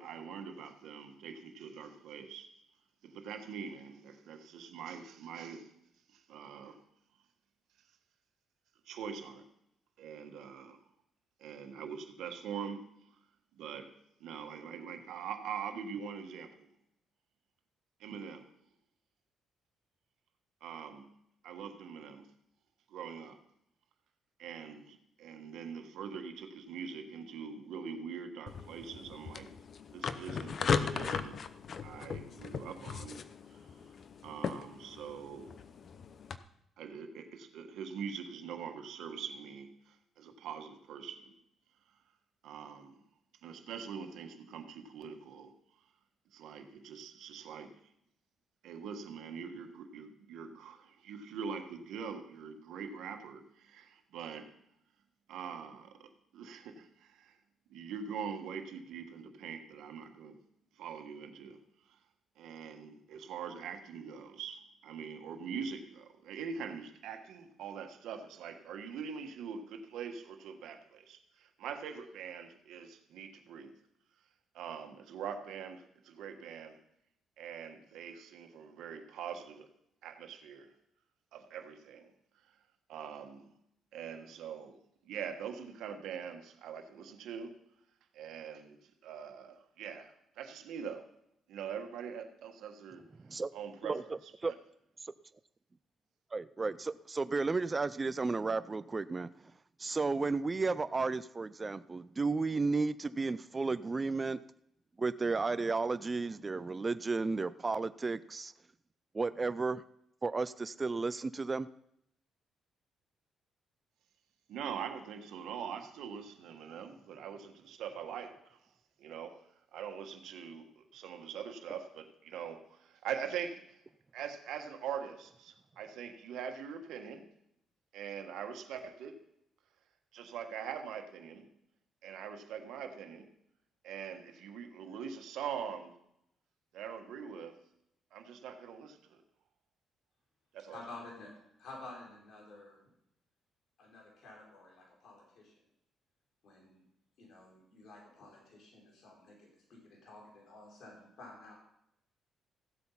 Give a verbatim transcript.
I learned about them takes me to a dark place. But that's me, man. That, that's just my my uh, choice on it, and uh, and I wish the best for him. But no, like like like I'll, I'll give you one example. Eminem. Um, I loved Eminem growing up, and and then the further he took his music into really weird, dark places, I'm like, this isn't I grew up on it. Um, so I, it, it's, it, his music is no longer servicing me as a positive person, um, and especially when things become too political, it's like it just it's just like, hey, listen, man, you're you're you're you're you're, you're like the GOAT. You're a great rapper, but uh, you're going way too deep into paint that I'm not going to follow you into. And as far as acting goes, I mean, or music goes, any kind of music, acting, all that stuff, it's like, are you leading me to a good place or to a bad place? My favorite band is Need to Breathe. Um, it's a rock band. It's a great band. And they sing from a very positive atmosphere of everything. Um, and so, yeah, those are the kind of bands I like to listen to. And, uh, yeah, that's just me, though. You know, everybody else has their so, own preference. So, so, so, right, right. So, so, Bear, let me just ask you this. I'm going to wrap real quick, man. So when we have an artist, for example, do we need to be in full agreement with their ideologies, their religion, their politics, whatever, for us to still listen to them? No, I don't think so at all. I still listen to Eminem, but I listen to the stuff I like. You know, I don't listen to some of his other stuff, but, you know, I, I think as as an artist, I think you have your opinion, and I respect it, just like I have my opinion, and I respect my opinion. And if you re release a song that I don't agree with, I'm just not going to listen to it. That's all. How about in a, how about in another another category, like a politician? When you know you like a politician or something, they get to speaking and talking, and all of a sudden you found out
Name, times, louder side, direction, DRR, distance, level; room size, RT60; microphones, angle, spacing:
voice 1, 0.0-2.5 3.0-5.7 6.1-6.8 8.8-9.4 10.0-10.8 11.4-12.9 13.6-13.9 14.2-16.7 18.0-18.5 20.6-21.1 21.4-22.3 22.9-23.4 24.4-29.5 29.9-31.4 31.8-33.2 33.5-33.6 34.2-35.5 36.8-41.3 42.4-43.0 43.4-45.5 46.3-47.7 48.6-54.5 55.3-57.4 57.7-60.4 60.8-61.6 61.9-62.0 62.4-73.7 74.5-76.8 77.4-79.7 80.0-80.7 81.3-82.1 82.9-83.4 83.9-84.8 85.0-87.5 88.1-88.8 89.0-91.0 91.5-93.0 93.5-94.1 94.4-94.6 114.5-118.6 119.0-119.3 119.7-123.6 124.1-127.2 127.9-129.2 130.1-131.5 132.0-133.3 133.8-135.9 136.7-137.6 138.1-139.2 140.5-140.8, right 7 dB, 80° right, 6 dB, 1.5 m, -43 dB
sound 1, 28.5-36.4, left 6 dB, 50° left, 0.7 m, -38 dB
voice 2, 96.3-99.5 99.8-104.4 105.0-108.5 109.1-109.8 110.2-111.7, right 3 dB, 25° right, 14 dB, 0.4 m, -33 dB
voice 3, 140.7-141.3 141.6-142.8 143.8-145.5 146.4-146.8 147.2-151.6, left 2 dB, 65° left, -2 dB, 4.8 m, -51 dB
15.5 x 8.0 x 5.7 m, 0.77 s
cardioid pair, 90°, 0 cm